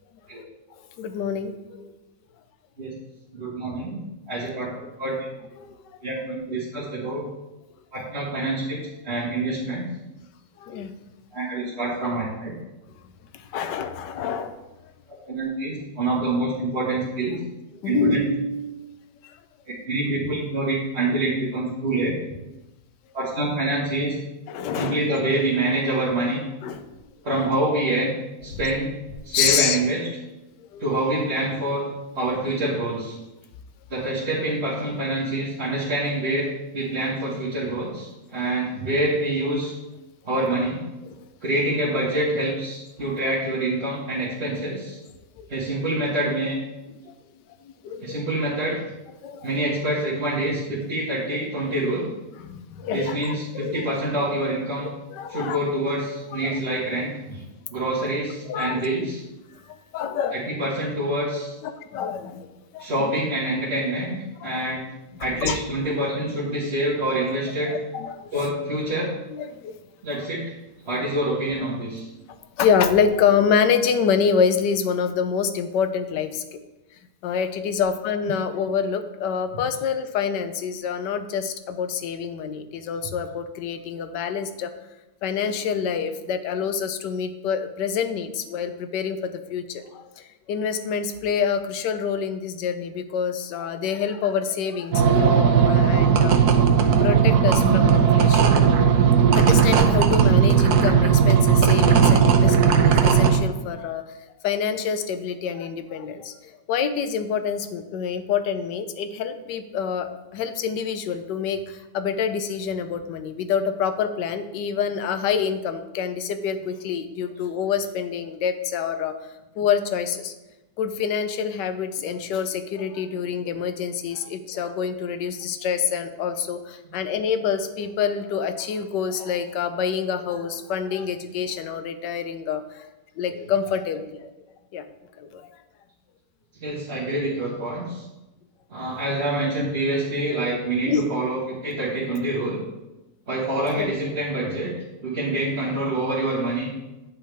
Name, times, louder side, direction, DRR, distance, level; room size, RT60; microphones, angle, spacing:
voice 1, 1.0-1.9 5.6-5.8 10.6-10.9 13.3-14.5 17.8-18.9 19.2-19.4 24.5-25.0 26.6-26.8 27.3-27.5 29.3-29.8 30.7-30.9 41.1-41.2 45.4-45.5 47.1-47.2 47.8-48.2 49.2-49.5 52.4-53.8 55.1-55.6 56.3-56.5 58.5-58.8 59.5-60.4 61.6-62.5 62.7-62.9 64.4-64.7 65.4-65.6 67.7-68.4 69.3-69.8 72.6-76.6 77.2-84.7 85.2-96.4 97.0-104.0 104.4-119.1 119.6-120.3 120.8-132.9 133.2-134.3 134.7-134.8 135.2-135.5 140.9-141.1 142.1-142.2 143.8-143.9, left 7 dB, 90° left, 9 dB, 1.3 m, -26 dB
voice 2, 3.3-4.0 4.3-5.2 6.0-7.2 7.9-9.8 11.3-12.5 15.3-17.4 17.8-18.2 19.9-22.2 23.1-24.1 24.8-26.4 27.2-28.1 28.4-28.9 29.2-30.1 30.8-31.9 32.1-33.2 33.9-36.5 36.7-39.7 40.2-40.8 41.4-45.0 45.5-46.6 48.0-48.8 49.4-52.1 52.9-54.9 55.3-57.4 57.7-59.2 60.3-61.5 62.8-64.1 64.4-64.8 65.2-67.8 68.3-69.1 70.0-70.5 70.9-72.1 136.6-138.0 138.7-142.6 143.3-144.7 145.0-146.7, right 1 dB, 40° right, -9 dB, 1.8 m, -26 dB
sound 1, 94.9-103.4, right 7 dB, 70° right, 1.2 m, -17 dB
9.7 x 5.5 x 3.4 m, 1.0 s
omnidirectional pair, 1.8 m